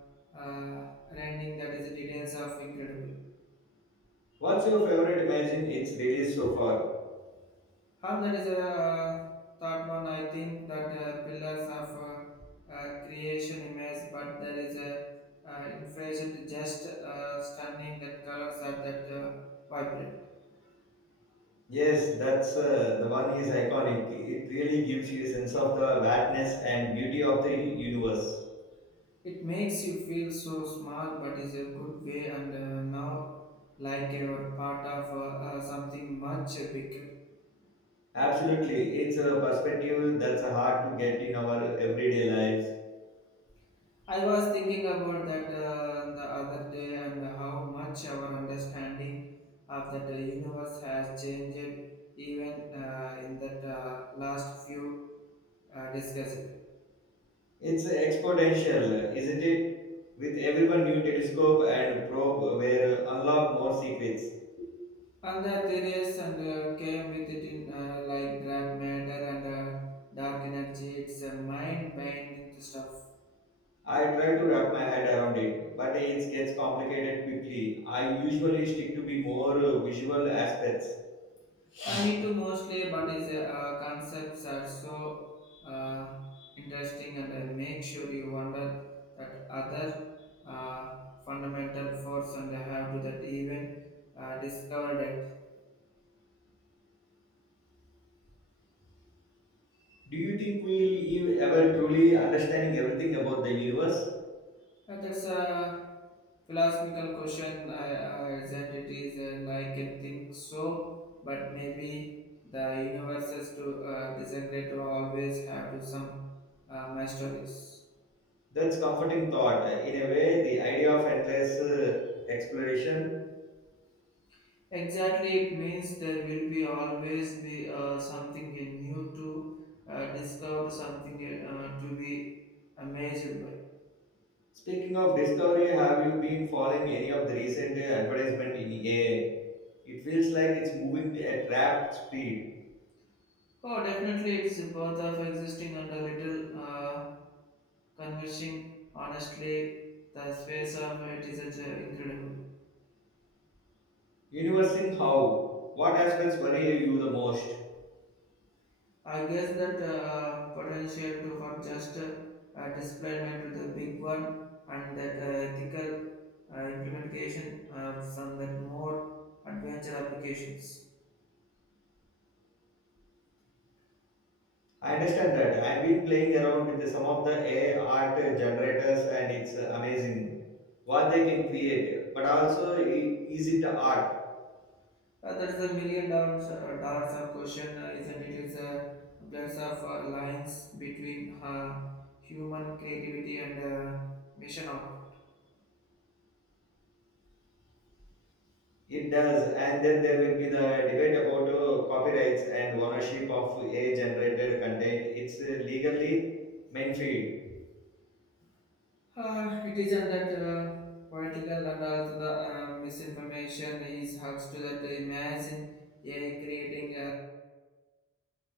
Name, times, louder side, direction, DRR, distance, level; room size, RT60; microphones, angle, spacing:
voice 1, 0.3-3.1 8.0-9.3 9.6-12.3 12.7-15.1 15.4-19.3 19.7-20.1 29.2-33.3 33.8-37.1 44.1-49.3 49.7-51.8 52.2-55.0 55.7-56.5 65.2-69.8 70.1-72.9 81.8-85.2 85.6-86.2 86.6-88.8 89.2-90.0 90.4-90.9 91.3-93.7 94.1-95.2 104.9-105.9 106.5-110.9 111.2-112.2 112.4-116.2 116.7-117.8 124.7-129.5 129.9-132.3 132.8-133.6 143.6-147.1 148.0-148.6 148.9-149.8 150.1-152.4 159.0-162.2 162.5-164.4 164.7-166.1 166.5-169.1 169.4-170.8 185.2-188.9 189.2-191.8 192.2-194.0 194.4-195.0 209.1-215.7 216.0-217.1, equal, 20° left, -4 dB, 0.3 m, -35 dB
voice 2, 4.4-6.8 21.7-28.4 38.1-42.7 57.6-59.6 60.2-64.2 73.8-80.8 81.7-82.1 100.1-104.0 118.5-122.0 122.3-123.1 134.7-139.2 139.9-141.8 142.1-142.4 154.3-155.4 155.7-157.4 174.8-180.3 180.9-184.1 198.9-206.2 206.7-207.3, equal, 60° left, -3 dB, 0.8 m, -28 dB
2.9 x 2.5 x 3.1 m, 1.3 s
head